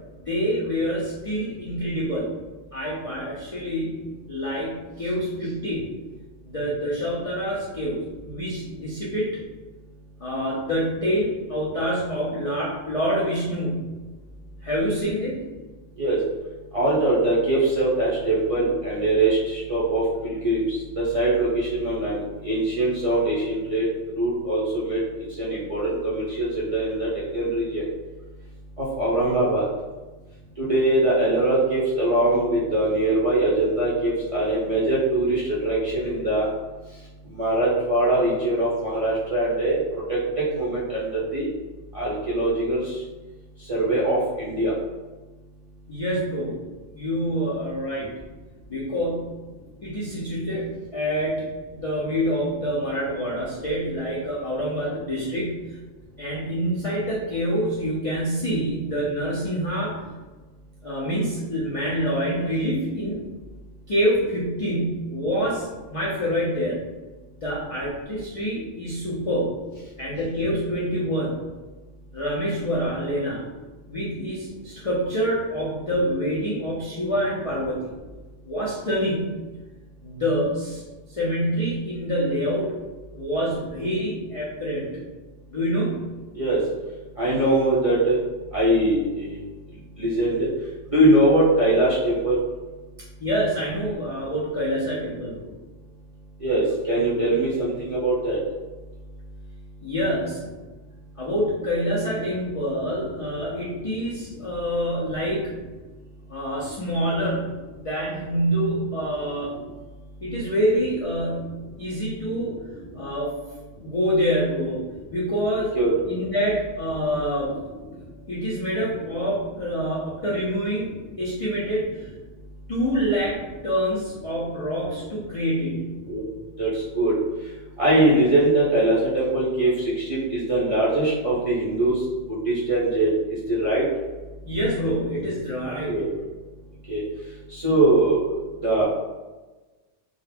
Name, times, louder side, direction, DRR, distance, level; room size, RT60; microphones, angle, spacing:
voice 1, 0.1-2.3 2.7-5.9 6.4-9.3 10.2-14.0 14.6-15.4 45.9-46.6 46.9-48.1 48.7-49.4 49.8-55.8 56.2-60.0 60.8-63.2 63.9-66.8 67.4-69.6 70.0-71.4 72.1-73.5 73.9-77.9 78.4-79.4 80.0-82.7 83.1-85.0 85.5-86.1 93.0-95.5 99.8-100.5 101.2-105.6 106.3-109.6 110.2-112.6 112.9-113.4 113.8-115.8 116.0-117.6 118.3-120.9 121.2-122.1 122.7-126.0 134.4-136.0, equal, 60° left, -6 dB, 0.3 m, -26 dB
voice 2, 16.7-23.9 24.2-25.0 25.4-27.8 28.8-29.6 30.6-36.5 37.4-39.8 40.1-41.5 41.9-42.8 43.7-44.7 86.3-86.6 87.2-88.2 88.5-89.4 90.0-90.5 90.9-92.4 96.4-98.4 115.7-115.9 126.1-126.3 126.6-127.1 127.8-129.7 130.0-132.0 132.5-133.1 133.5-133.8 135.9-136.1 136.9-137.0 137.5-138.3 138.6-138.9, right 1 dB, 50° right, -8 dB, 0.4 m, -22 dB
2.3 x 2.0 x 3.2 m, 1.2 s
omnidirectional pair, 1.2 m